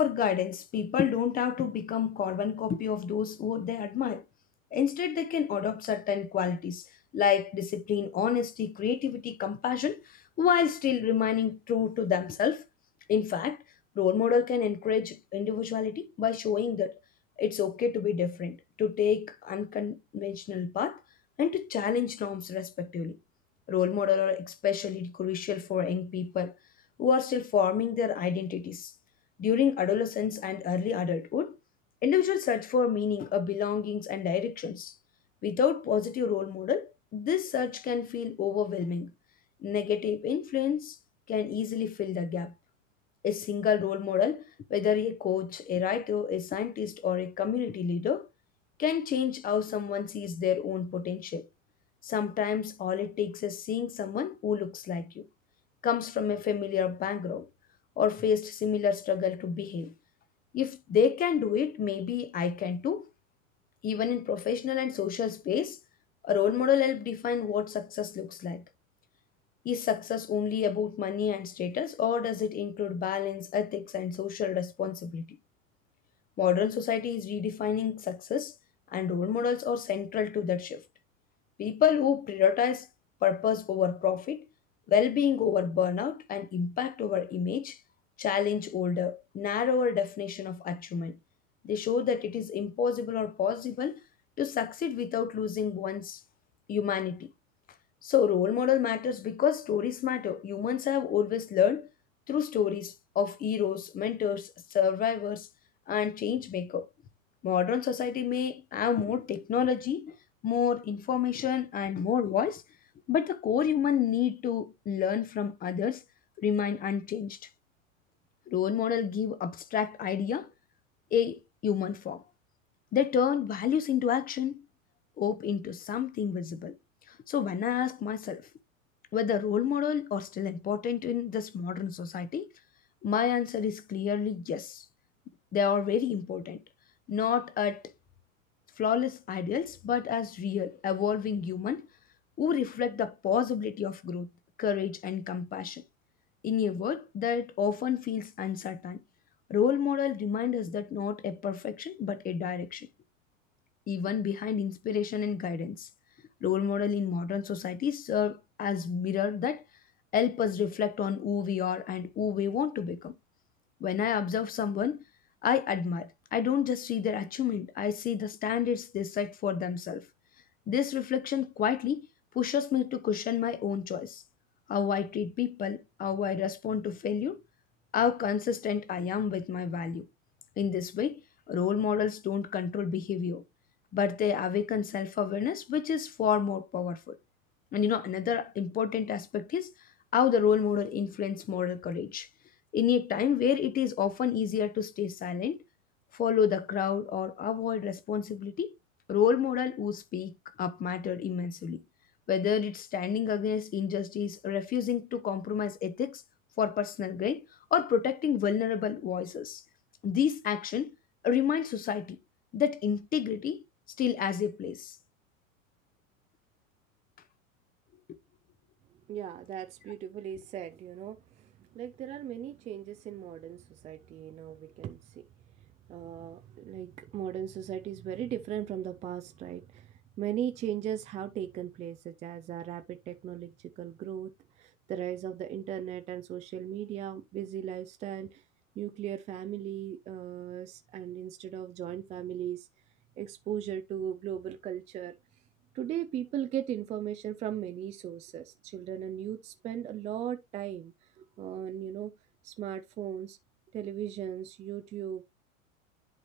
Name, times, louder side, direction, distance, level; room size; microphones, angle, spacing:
voice 1, 0.0-4.2 4.7-6.9 7.1-12.6 13.1-13.6 14.0-17.0 17.4-21.0 21.4-23.2 23.7-26.5 27.0-28.9 29.4-31.5 32.0-34.9 35.4-39.1 39.6-41.0 41.3-42.5 43.2-44.4 44.7-48.3 48.8-51.5 52.0-55.2 55.8-57.5 58.0-59.9 60.5-63.1 63.8-65.8 66.2-68.6 69.6-75.2 76.4-78.5 78.9-80.8 81.6-82.9 83.2-84.4 84.9-87.8 88.2-91.2 91.6-94.0 94.4-96.2 96.7-97.3 98.0-101.9 102.3-105.5 105.9-106.9 107.4-110.2 110.4-112.6 113.1-116.0 116.4-117.4 118.5-120.5 121.1-122.2 122.9-124.6 125.2-126.7 127.1-128.5 129.1-132.5 133.0-134.8 135.5-136.6 137.1-137.8 138.8-141.9 142.4-144.3 144.6-145.8 146.4-149.0 149.5-152.9 153.9-155.9 156.4-159.6 160.1-163.1 163.8-165.0 165.4-170.1 170.7-172.1 172.3-174.2 174.7-177.4 177.9-180.1 180.6-181.2 181.5-183.4 183.9-187.2 187.7-189.7 190.1-192.3 192.7-195.6 196.1-198.7 199.1-201.8 202.3-206.2 206.6-207.4 207.7-209.6 210.0-210.9 211.2-212.2 212.5-213.6 214.0-215.0, left 8 dB, 20° left, 0.8 m, -29 dB
voice 2, 219.1-225.2 225.9-234.3 234.6-238.4 238.8-242.7 243.2-245.1 245.7-252.1 252.4-253.4 253.7-255.2, right 10 dB, 15° right, 0.4 m, -37 dB
10.5 x 4.1 x 3.1 m
hypercardioid pair, 100°, 41 cm